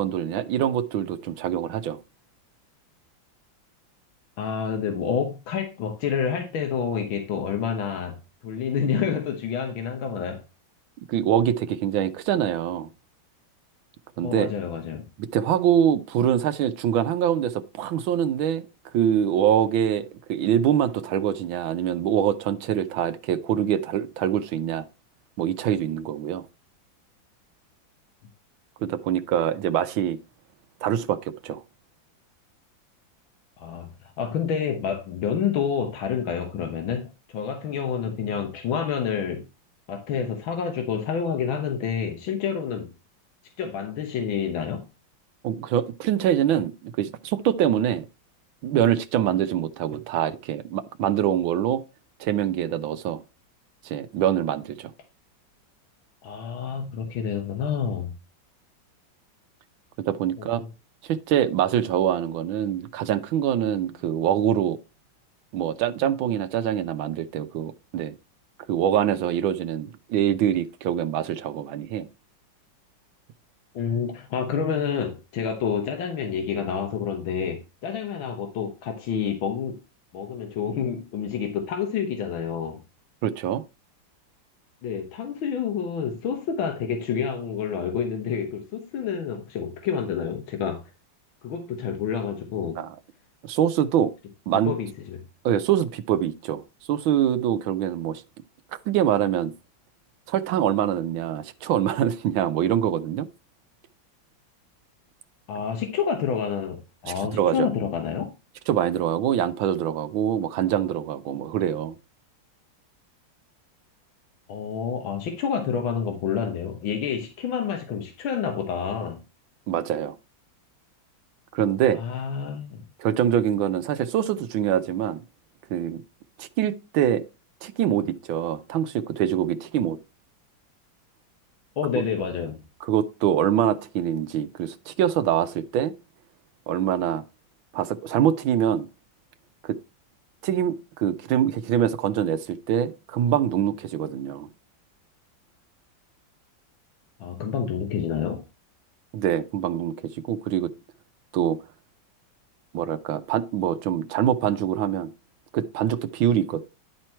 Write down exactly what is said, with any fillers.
돌리냐 이런 것들도 좀 작용을 하죠. 아, 근데 뭐, 억, 먹지를 할 때도 이게 또 얼마나 돌리느냐가 또 중요하긴 한가 보나요? 그 웍이 되게 굉장히 크잖아요. 어, 그런데 맞아요, 맞아요. 밑에 화구 불은 사실 중간 한가운데서 팡 쏘는데 그 웍의 그 일부만 또 달궈지냐 아니면 뭐 웍 전체를 다 이렇게 고르게 달, 달굴 수 있냐 뭐 이 차이도 있는 거고요. 그러다 보니까 이제 맛이 다를 수밖에 없죠. 아, 아, 근데 막 면도 다른가요, 그러면은? 저 같은 경우는 그냥 중화면을 마트에서 사가지고 사용하긴 하는데, 실제로는 직접 만드시나요? 어, 그 프랜차이즈는 그 속도 때문에 면을 직접 만들지 못하고 다 이렇게 마- 만들어 온 걸로 제면기에다 넣어서 이제 면을 만들죠. 아, 그렇게 되는구나. 그러다 보니까 어, 실제 맛을 좌우하는 거는 가장 큰 거는 그 웍으로 뭐 짬, 짬뽕이나 짜장이나 만들 때 그, 네, 그 웍 안에서 이루어지는 일들이 결국엔 맛을 좌우 많이 해요. 음, 아, 그러면은 제가 또 짜장면 얘기가 나와서 그런데, 짜장면하고 또 같이 먹, 먹으면 좋은 음식이 또 탕수육이잖아요. 그렇죠. 네, 탕수육은 소스가 되게 중요한 걸로 알고 있는데, 그 소스는 혹시 어떻게 만드나요? 제가 그것도 잘 몰라가지고, 아, 소스도 혹시 만, 비법이 있으시면. 네, 소스 비법이 있죠. 소스도 결국에는 뭐 시- 크게 말하면 설탕 얼마나 넣냐, 식초 얼마나 넣냐, 뭐 이런 거거든요. 아, 식초가 들어가는, 식초 아, 식초가 들어가죠. 들어가나요? 식초 많이 들어가고 양파도 들어가고 뭐 간장 들어가고 뭐 그래요. 어, 아, 식초가 들어가는 거 몰랐네요. 이게 시큼한 맛이 그럼 식초였나 보다. 맞아요. 그런데 아, 결정적인 거는 사실 소스도 중요하지만 그 튀길 때 튀김 옷 있죠. 탕수육 그 돼지고기 튀김 옷. 어, 그것 네네, 맞아요. 그것도 얼마나 튀기는지 그래서 튀겨서 나왔을 때 얼마나 바삭 잘못 튀기면 그 튀김 그 기름 기름에서 건져냈을 때 금방 눅눅해지거든요. 아, 금방 누눅해지나요? 네, 금방 눅눅해지고 그리고 또 뭐랄까 반 뭐 좀 잘못 반죽을 하면 그 반죽도 비율이 있거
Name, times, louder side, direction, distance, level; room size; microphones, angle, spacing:
voice 1, 0.0-2.0 11.1-12.9 14.2-14.5 15.3-18.7 18.9-24.8 25.4-26.4 28.8-30.2 30.8-31.6 45.4-48.0 48.6-51.8 52.2-53.2 53.8-54.9 60.0-60.6 61.0-64.8 65.5-68.1 68.7-72.1 83.2-83.6 92.8-92.9 93.5-94.1 94.5-94.7 95.4-96.6 96.9-98.2 98.9-99.5 100.3-103.3 107.0-107.7 108.7-111.9 119.7-120.1 121.5-122.0 123.0-125.2 125.7-126.0 126.4-127.2 127.6-130.0 132.8-135.9 136.7-137.2 137.7-138.9 139.6-139.8 140.4-144.5 149.1-150.7 151.3-151.6 152.7-155.1 155.5-156.6, right 10 dB, 85° right, 1.5 m, -24 dB
voice 2, 4.4-10.4 14.2-15.1 33.6-39.5 39.9-42.9 43.6-44.8 56.2-58.1 60.4-60.7 73.8-79.8 80.1-82.8 84.8-90.8 91.4-92.8 94.7-95.2 105.5-108.3 114.5-119.2 121.9-122.9 131.8-132.6 147.2-148.4, left 7 dB, 85° left, 1.9 m, -28 dB
11.0 x 4.5 x 4.4 m
omnidirectional pair, 2.1 m